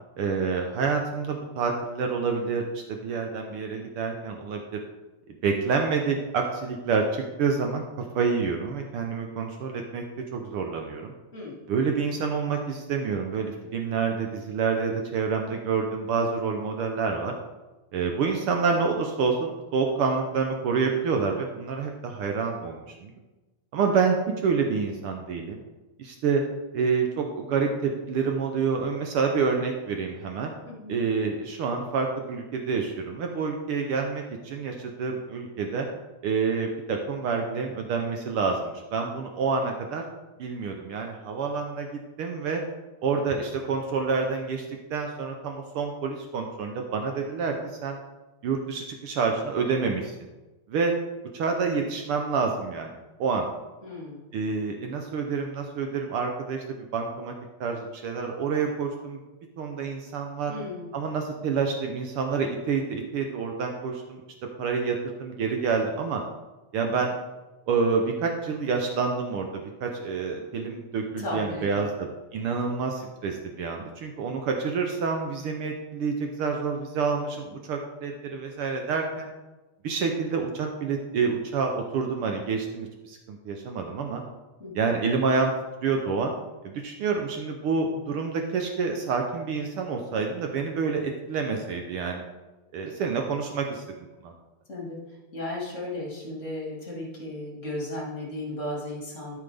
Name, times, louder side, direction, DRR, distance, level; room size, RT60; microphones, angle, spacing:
voice 1, 0.2-4.8 5.3-10.0 10.3-11.1 11.7-17.3 17.9-23.1 23.7-25.6 26.0-26.4 26.7-30.5 30.9-35.9 36.2-40.0 40.4-41.9 42.2-42.6 43.0-44.6 44.9-47.6 47.8-48.0 48.4-50.1 50.7-50.9 51.3-53.5 54.3-56.6 56.9-57.3 57.6-59.2 59.6-60.5 60.9-64.2 64.6-66.2 66.7-67.2 67.7-79.3 79.8-84.2 84.7-85.5 85.8-86.3 86.6-92.2 92.7-93.8 94.2-94.3, right 5 dB, 70° right, 3 dB, 1.3 m, -28 dB
voice 2, 53.8-54.2 60.5-60.9 71.2-71.9 84.6-84.9 94.7-95.0 95.3-99.4, left 1 dB, 30° left, -3 dB, 2.1 m, -35 dB
13.0 x 5.7 x 3.4 m, 1.1 s
omnidirectional pair, 3.3 m